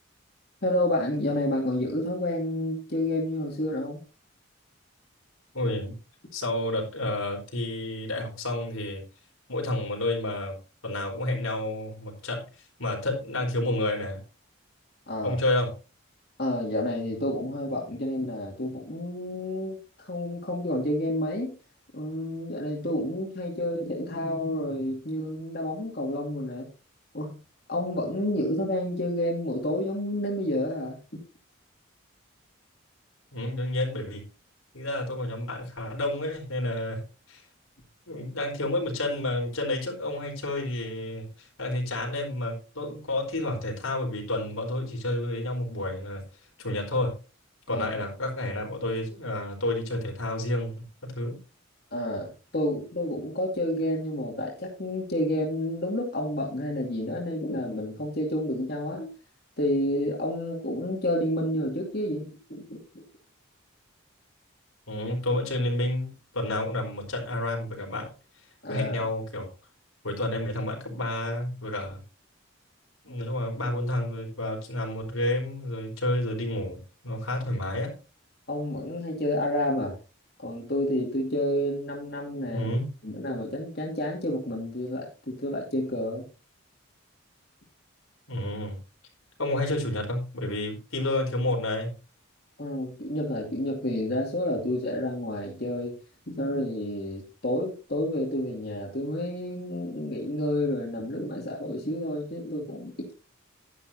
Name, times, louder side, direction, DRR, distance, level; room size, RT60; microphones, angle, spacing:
voice 1, 0.6-4.0 15.1-15.4 16.4-21.5 21.9-26.7 27.1-27.4 27.7-31.0 47.7-47.9 51.9-59.1 59.6-62.8 68.6-69.0 78.5-80.0 80.4-82.7 83.0-86.3 92.6-95.9 96.3-103.1, left 1 dB, 50° left, -1 dB, 2.5 m, -30 dB
voice 2, 5.5-6.0 6.3-9.0 9.5-10.6 10.8-14.2 15.2-15.7 33.3-34.2 34.7-37.0 37.3-37.4 38.1-46.2 46.6-47.1 47.7-51.4 64.9-68.1 68.7-69.5 70.0-72.0 73.0-77.9 82.5-82.9 88.3-88.8 89.4-91.9, left 1 dB, 85° left, 1 dB, 4.5 m, -30 dB
11.0 x 11.0 x 2.8 m, 0.32 s
head